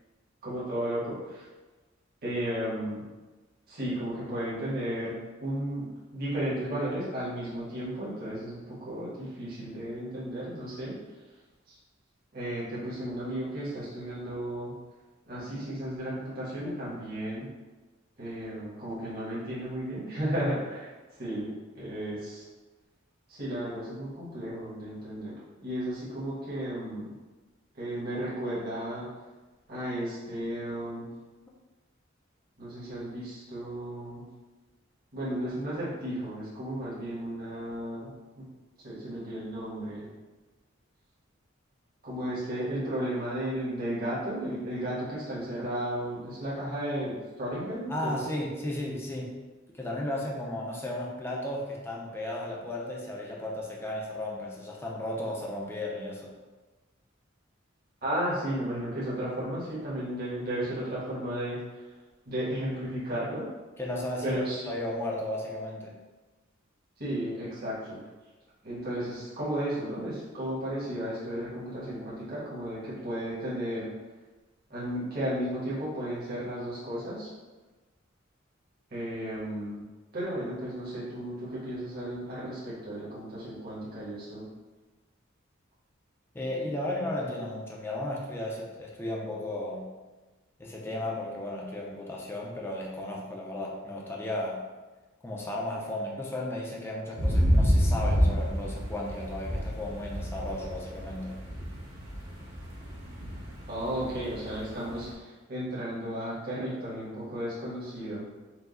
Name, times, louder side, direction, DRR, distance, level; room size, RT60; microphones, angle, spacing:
voice 1, 0.4-1.5 2.2-3.0 3.7-5.9 6.1-10.9 11.7-11.8 12.3-14.7 15.3-17.5 18.2-20.9 21.2-22.4 23.3-25.3 25.6-27.1 27.8-29.1 29.7-31.1 32.6-34.2 35.1-38.4 38.8-40.0 42.0-48.3 58.0-61.6 62.3-63.4 64.2-64.6 67.0-68.0 68.6-73.9 74.7-77.3 78.9-79.8 80.1-84.4 103.7-108.3, right 1 dB, 50° right, -8 dB, 1.3 m, -34 dB
voice 2, 47.9-49.4 49.7-56.3 63.8-66.0 86.3-89.9 90.6-94.6 95.2-101.4, left 1 dB, 10° left, -3 dB, 0.6 m, -34 dB
sound 1, 97.2-105.1, equal, 75° right, 1.1 m, -28 dB
4.7 x 2.2 x 3.8 m, 1.2 s
head